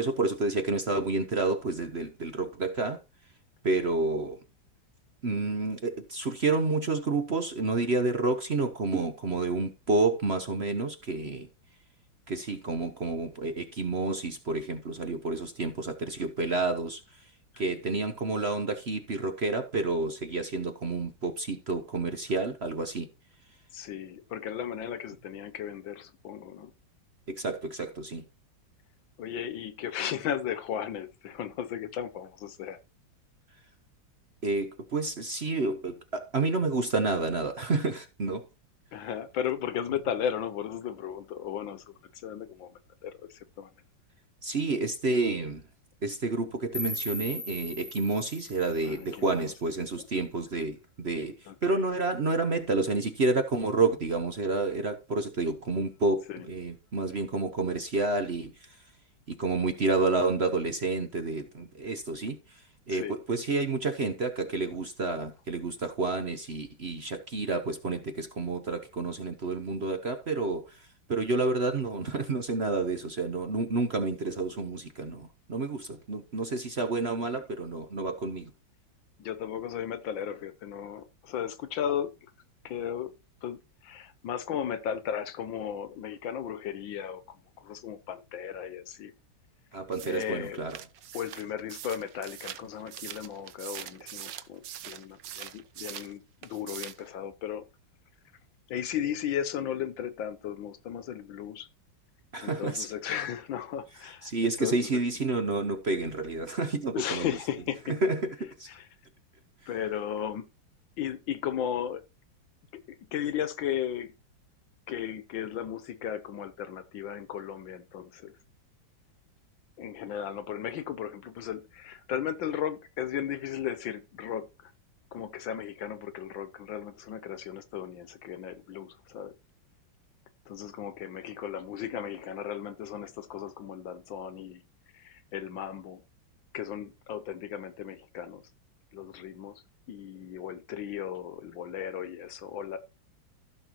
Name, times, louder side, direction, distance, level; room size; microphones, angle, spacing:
voice 1, 0.0-3.0 3.6-4.4 5.2-11.5 12.3-17.0 17.6-23.1 27.3-28.2 34.4-38.4 44.4-45.6 46.0-51.4 51.6-58.5 59.3-62.4 62.9-70.6 71.1-78.5 89.7-90.7 102.3-102.9 104.2-107.3 108.0-108.7, right 3 dB, 45° right, 1.0 m, -29 dB
voice 2, 23.7-26.7 29.2-32.8 38.9-42.7 43.0-43.7 48.8-49.5 50.0-50.1 51.5-51.9 56.3-56.5 62.9-63.2 79.2-82.1 82.6-83.1 83.4-87.2 87.6-89.1 90.0-90.6 91.1-97.6 98.7-101.7 102.4-104.9 106.9-108.0 108.7-108.9 109.7-110.5 111.0-112.0 112.7-114.1 114.9-118.3 119.8-124.7 125.1-129.3 130.5-134.6 134.9-136.0 136.5-138.4 138.9-139.6 139.9-142.8, left 9 dB, 80° left, 1.7 m, -35 dB
sound 1, 46.7-49.7, equal, 5° left, 1.4 m, -39 dB
sound 2, 89.9-96.1 96.4-97.1, right 11 dB, 70° right, 1.4 m, -43 dB
15.5 x 6.6 x 3.0 m
omnidirectional pair, 2.1 m